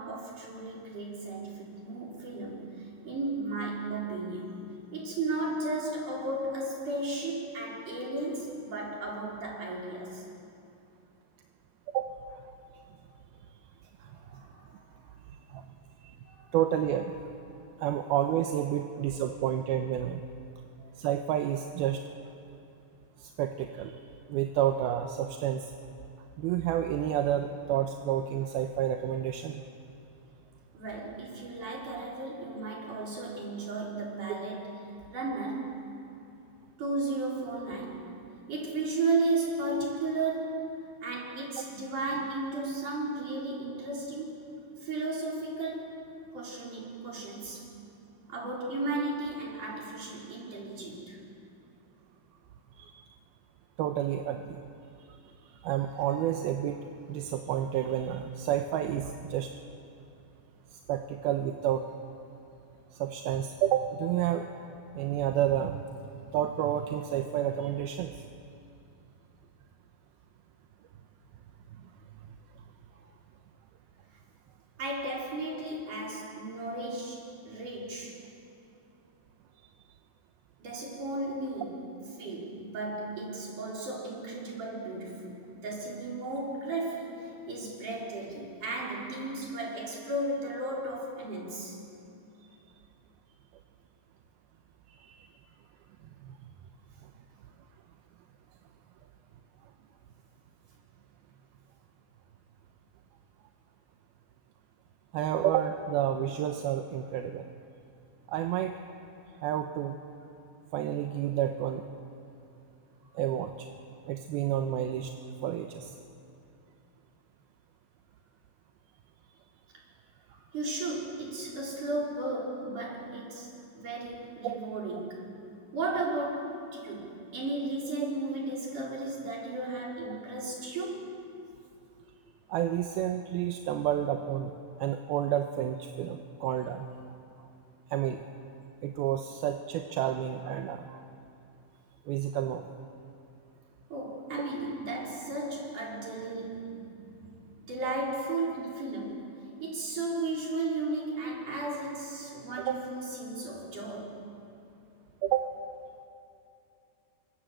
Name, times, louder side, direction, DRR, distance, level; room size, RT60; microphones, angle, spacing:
voice 1, 0.0-4.6 4.9-10.2 14.0-15.0 16.4-16.6 20.8-21.0 30.7-35.9 36.8-38.1 38.5-40.7 41.0-44.3 44.8-46.0 46.3-47.7 48.3-51.2 74.8-78.2 80.6-91.8 120.3-125.3 125.7-131.1 143.9-154.3, right 2 dB, 55° right, -3 dB, 6.0 m, -35 dB
voice 2, 16.5-17.2 17.8-20.2 21.0-22.0 23.2-24.0 24.3-25.7 26.4-29.6 52.8-53.1 53.8-54.6 55.6-56.8 57.1-59.5 60.9-61.9 63.0-64.5 64.9-65.8 66.3-68.1 94.9-95.3 105.1-107.5 108.3-108.7 109.4-110.0 110.7-111.8 113.2-113.5 114.1-115.1 115.4-115.9 124.4-124.8 132.5-134.5 134.8-136.9 137.9-138.2 138.8-141.0 142.1-142.7 152.7-152.8 155.2-155.5, right 11 dB, 80° right, 5 dB, 2.7 m, -30 dB
26.5 x 26.0 x 7.6 m, 2.7 s
omnidirectional pair, 4.5 m